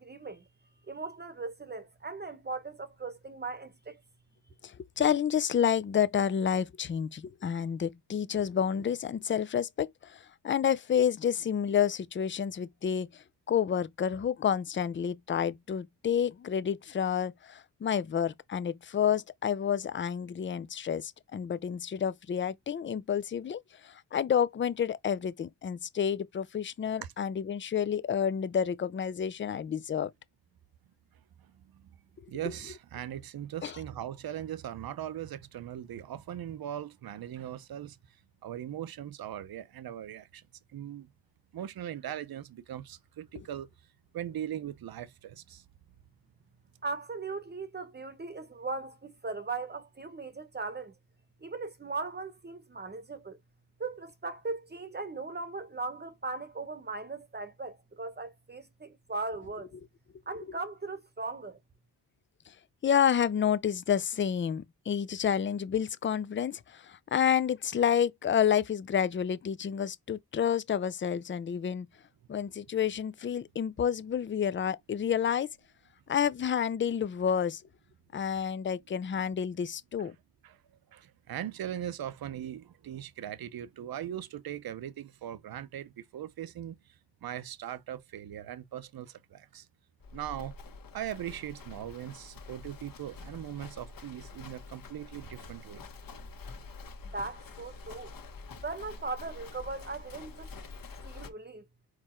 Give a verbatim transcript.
disagreement, emotional resilience, and the importance of trusting my instincts. Challenges like that are life changing and they teach us boundaries and self respect. And I faced a similar situations with a co-worker who constantly tried to take credit for my work, and at first I was angry and stressed, and but instead of reacting impulsively I documented everything and stayed professional and eventually earned the recognition I deserved. Yes, and it's interesting how challenges are not always external. They often involve managing ourselves, our emotions, our rea- and our reactions. Em- Emotional intelligence becomes critical when dealing with life tests. Absolutely, the beauty is once we survive a few major challenges, even a small one seems manageable. The perspective change, I no longer longer panic over minor setbacks because I face things far worse and come through stronger. Yeah, I have noticed the same. Each challenge builds confidence, and it's like uh, life is gradually teaching us to trust ourselves. And even when situations feel impossible, we arri- realize I have handled worse, and I can handle this too. And challenges often e- teach gratitude too. I used to take everything for granted before facing my startup failure and personal setbacks. Now, I appreciate small wins, supportive people, and moments of peace in a completely different way. That's so true. When my father recovered, I didn't just feel relief.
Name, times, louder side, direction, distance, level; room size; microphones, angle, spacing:
voice 1, 0.0-0.4 0.9-4.0 46.8-50.9 51.4-53.4 53.8-59.7 60.3-61.6 97.0-98.1 98.6-100.5 101.0-101.7, right 3 dB, 25° right, 1.0 m, -38 dB
voice 2, 4.6-30.1 33.6-33.7 62.8-71.9 72.3-75.5 76.1-77.6 78.1-80.1, left 8 dB, 30° left, 0.5 m, -29 dB
voice 3, 31.4-32.0 32.3-38.2 38.4-40.4 40.7-41.1 41.5-43.7 44.1-45.7 79.1-79.2 80.0-80.1 80.4-80.6 80.9-89.7 90.1-90.6 90.9-95.8, right 11 dB, 60° right, 0.8 m, -40 dB
Livestock farm animals working animals, 90.0-101.3, left 3 dB, 55° left, 1.5 m, -47 dB
4.9 x 4.8 x 4.3 m
wide cardioid pair, 130°, 40 cm